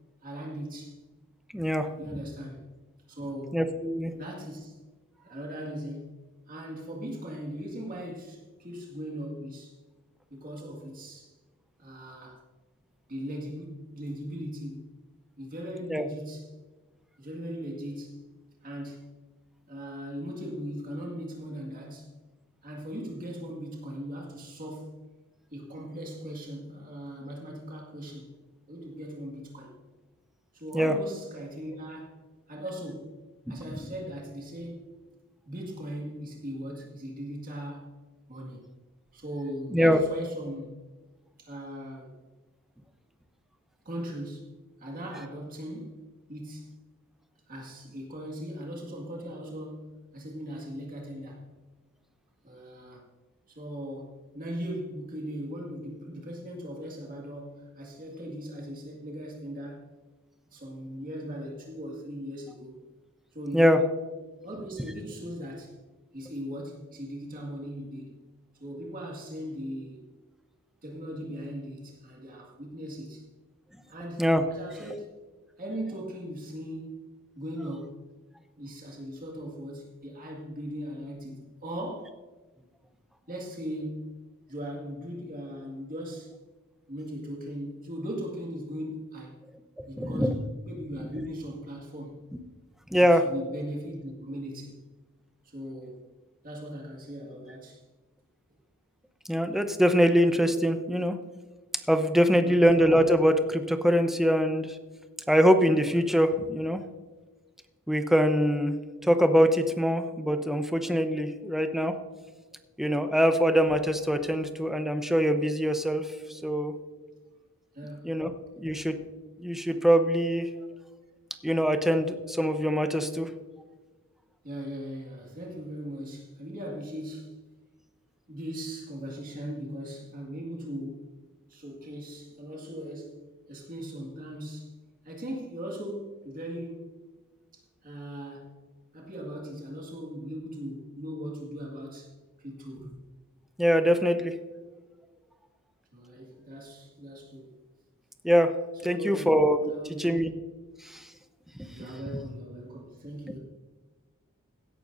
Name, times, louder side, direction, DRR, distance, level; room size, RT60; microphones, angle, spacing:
voice 1, 0.2-1.0 2.0-2.6 3.1-3.6 4.2-4.8 5.2-6.2 6.5-9.8 10.3-11.3 11.8-12.4 13.1-14.9 15.4-16.5 17.2-18.3 18.6-19.2 19.7-22.1 22.6-25.0 25.5-28.4 28.7-29.7 30.5-32.2 32.5-33.2 33.5-34.9 35.5-38.0 38.3-38.7 39.1-40.8 41.4-42.1 43.8-44.5 44.8-46.7 47.5-51.4 52.4-53.0 53.5-59.9 60.5-62.8 63.3-63.9 64.4-65.8 66.1-68.2 68.6-70.0 70.8-73.2 73.9-75.1 75.6-77.0 77.4-78.1 78.6-82.2 83.3-84.2 84.5-86.3 86.9-89.4 89.9-92.2 92.9-94.8 95.4-96.0 96.4-97.8 102.3-102.6 117.7-118.2 124.4-127.4 128.3-131.1 131.5-133.2 133.5-134.8 135.0-136.9 137.5-138.6 138.9-142.1 142.4-143.0 145.9-147.6 148.8-149.4 149.7-150.3 151.7-153.4, equal, 40° right, -1 dB, 2.0 m, -39 dB
voice 2, 1.5-1.9 3.5-4.1 15.9-16.1 30.7-30.9 33.5-33.6 39.7-40.0 63.5-63.8 74.2-74.4 90.0-90.3 92.9-93.2 99.3-101.1 101.9-104.8 105.3-106.8 107.9-108.7 109.0-111.9 112.8-116.7 118.0-118.3 118.6-119.0 119.4-120.5 121.4-123.3 143.6-144.3 148.2-148.5 148.8-149.7 150.0-150.3 150.8-151.0 151.6-151.7, equal, ahead, 7 dB, 0.8 m, -23 dB
16.5 x 11.5 x 2.7 m, 1.2 s
head